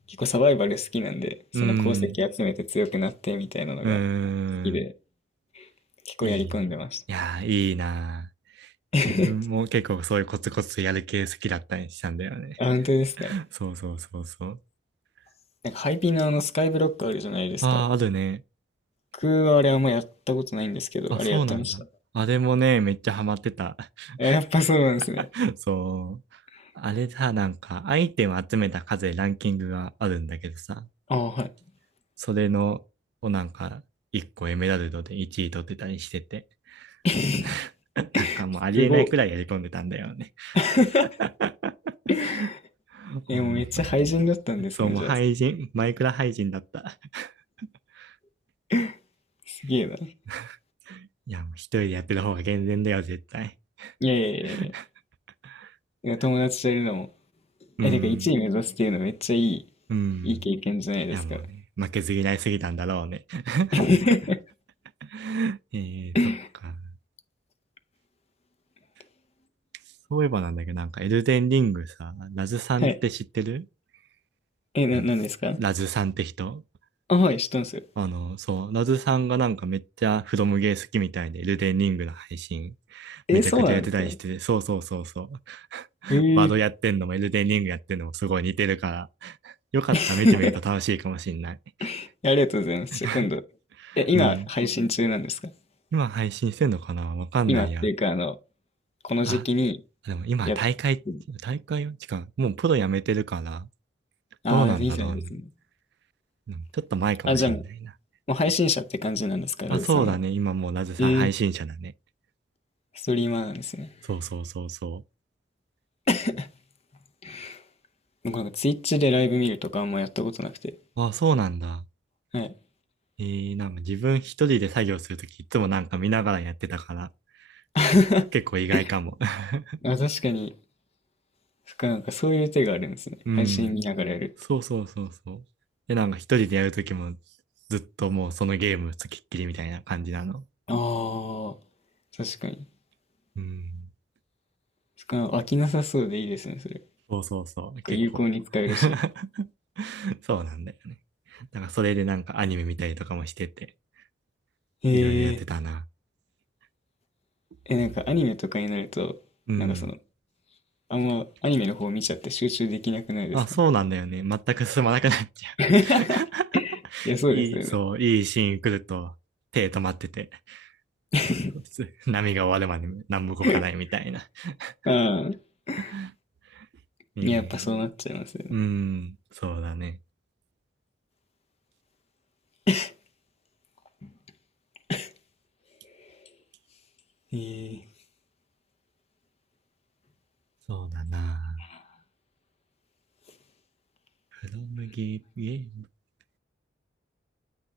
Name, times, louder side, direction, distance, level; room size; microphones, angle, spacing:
voice 1, 0.2-1.3 1.6-4.0 4.6-4.9 5.6-5.7 6.1-7.0 8.9-9.3 12.6-13.3 15.6-17.8 19.1-21.8 24.2-25.3 31.1-31.5 37.0-37.6 38.1-38.4 38.8-39.1 40.5-41.1 42.1-42.6 43.3-45.1 48.7-49.0 49.5-50.0 54.0-54.7 56.0-57.1 57.8-59.6 60.2-61.4 63.7-64.4 66.1-66.5 72.8-72.9 74.7-75.6 77.1-77.8 83.3-84.1 86.1-86.5 89.9-90.5 91.8-93.4 94.0-95.5 97.5-98.4 99.0-99.8 100.5-100.6 101.1-101.2 104.4-105.5 107.3-107.6 108.3-110.1 111.0-111.3 113.1-113.9 116.1-116.5 117.2-117.6 118.2-120.7 122.3-122.5 127.7-128.3 128.7-128.8 129.8-130.5 131.8-134.3 140.7-141.5 142.2-142.6 145.1-146.8 147.8-148.8 154.8-155.4 157.7-159.1 159.6-159.9 160.9-163.4 165.6-166.2 166.5-166.7 167.1-167.7 171.1-171.5 173.4-173.6 174.9-175.4 175.7-175.9 177.2-178.5 182.7-182.9 184.9-185.1 187.3-187.8 191.7-191.8, left 2 dB, 35° left, 0.6 m, -25 dB
voice 2, 1.5-2.2 3.8-4.8 6.2-6.5 7.1-8.3 8.6-8.7 9.1-12.6 13.2-14.6 17.6-18.4 21.1-21.8 22.1-24.3 25.3-26.2 26.8-30.9 32.2-32.8 33.2-33.8 34.1-36.4 36.7-36.9 37.4-37.7 38.0-40.6 41.2-41.9 42.2-42.5 42.9-43.9 44.8-47.3 48.0-48.1 50.3-50.6 50.9-53.5 53.8-53.9 54.4-54.8 55.4-55.7 57.8-58.3 59.9-60.3 61.1-63.8 65.0-66.1 70.1-73.7 74.9-75.0 75.6-76.6 78.0-91.9 92.9-93.3 93.8-94.5 95.9-97.9 99.3-99.4 100.1-101.0 101.3-103.7 104.5-105.3 106.5-107.6 109.7-111.9 114.1-115.0 121.0-121.8 123.2-127.1 128.3-129.8 133.3-133.8 134.5-135.4 135.9-137.2 137.7-140.4 143.4-143.8 147.1-148.2 148.7-149.5 149.8-150.9 151.3-153.7 154.9-155.8 159.5-159.9 163.3-165.5 165.9-166.6 166.9-169.1 169.5-170.7 171.8-174.7 175.8-176.1 176.6-176.7 177.2-177.7 178.5-180.0 190.7-191.6 194.4-195.8, right 6 dB, 65° right, 0.3 m, -27 dB
8.7 x 6.1 x 2.6 m
head